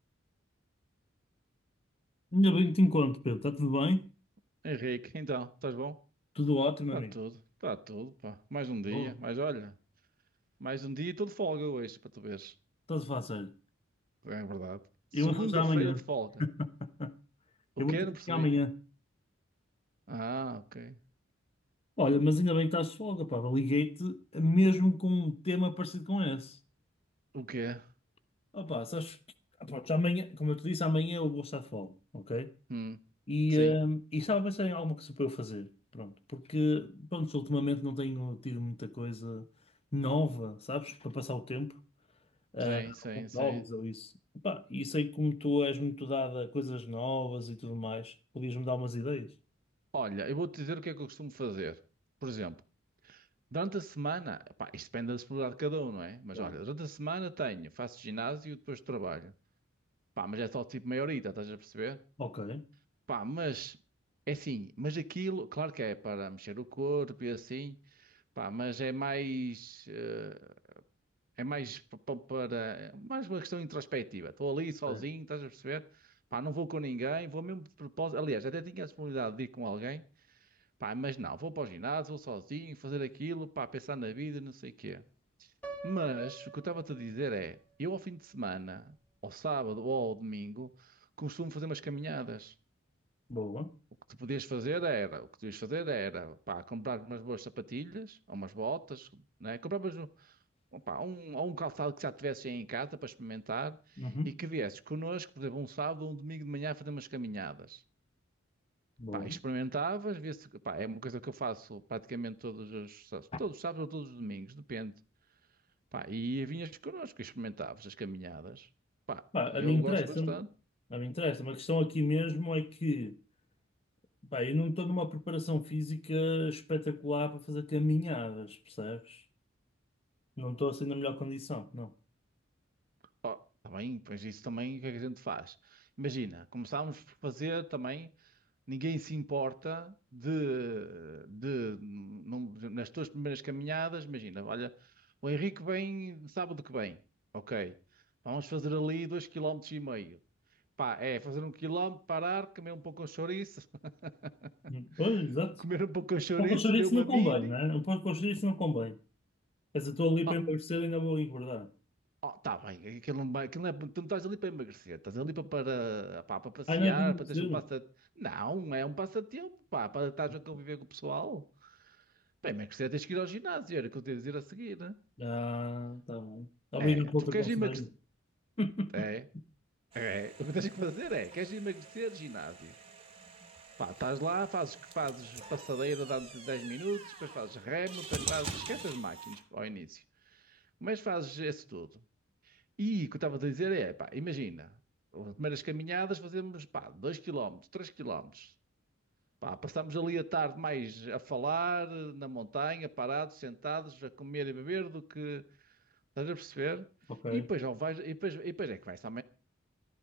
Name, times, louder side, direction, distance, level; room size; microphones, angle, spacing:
voice 1, 2.3-4.0 6.4-7.1 8.9-9.1 12.9-13.5 15.1-16.0 16.4-17.1 17.8-18.0 18.3-18.7 22.0-26.6 28.5-29.2 29.7-32.5 33.3-39.4 39.9-41.7 42.5-42.9 43.3-44.1 44.4-49.3 56.3-56.5 62.2-62.6 74.9-75.0 93.3-93.7 104.0-104.3 109.0-109.3 119.3-120.3 120.9-123.1 124.3-129.2 130.4-131.9 154.7-155.6 156.4-159.0 159.7-161.7 166.7-167.6 175.2-176.5 176.7-177.8 178.6-179.1 207.2-207.4, left 2 dB, 30° left, 1.1 m, -31 dB
voice 2, 4.6-6.0 6.9-7.4 7.6-9.7 10.6-12.5 14.2-14.8 15.1-16.3 17.8-18.5 20.1-21.0 27.3-27.9 32.7-33.0 33.5-33.7 42.6-43.6 49.9-51.8 52.2-52.6 53.0-53.2 53.5-59.3 60.2-62.0 63.1-63.8 64.3-68.1 68.4-70.4 71.4-71.8 72.1-75.8 76.3-80.0 80.8-85.0 85.8-89.0 89.2-90.9 91.2-92.5 94.2-100.1 100.7-103.8 104.0-104.1 104.4-107.8 109.1-114.9 115.9-118.7 119.1-119.2 119.6-120.5 133.2-133.4 133.6-138.1 138.7-144.7 145.2-147.0 147.3-147.7 148.2-150.2 150.8-153.6 154.0-154.1 154.4-154.5 155.6-157.6 162.2-167.8 168.2-172.0 172.4-175.0 176.8-177.0 177.3-177.8 178.9-179.2 179.9-182.7 183.8-190.0 190.8-192.0 192.8-194.7 195.1-198.5 199.4-205.4 206.2-206.9 207.3-209.2, right 3 dB, 45° right, 0.9 m, -36 dB
Piano, 85.6-87.6, right 4 dB, 10° left, 3.6 m, -46 dB
sound 1, 179.9-189.4, right 4 dB, 30° right, 2.8 m, -45 dB
14.5 x 13.5 x 5.0 m
head